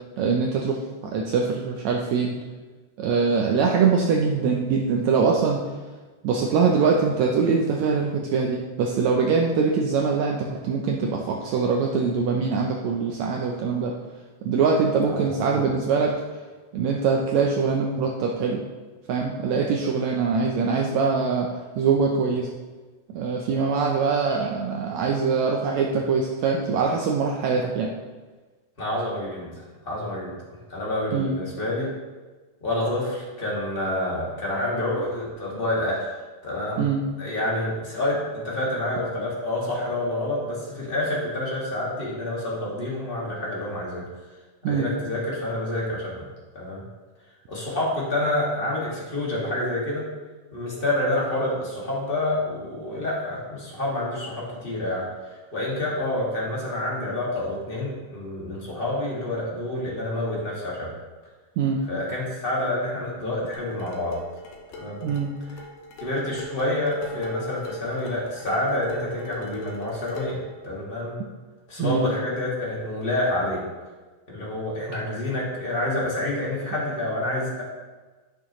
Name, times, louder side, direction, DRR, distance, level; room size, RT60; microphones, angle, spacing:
voice 1, 0.2-0.8 1.1-2.4 3.0-5.6 6.2-13.9 14.4-16.1 16.7-18.6 19.1-21.5 21.8-22.5 23.1-27.9 31.1-31.3 36.8-37.0 44.6-44.9 61.6-61.8 65.0-65.3 71.8-72.0, right 5 dB, 75° right, 0 dB, 1.8 m, -23 dB
voice 2, 15.0-15.6 28.8-30.3 30.7-31.9 32.6-36.1 36.4-36.9 37.2-44.0 44.7-46.3 46.5-46.8 47.5-50.0 50.5-60.9 61.9-64.2 64.8-65.0 66.0-71.2 71.7-73.6 74.3-77.6, left 1 dB, 25° left, -4 dB, 1.4 m, -28 dB
sound 1, 63.5-70.5, left 1 dB, 90° left, 2.7 m, -40 dB
12.5 x 6.2 x 3.1 m, 1.3 s
omnidirectional pair, 3.7 m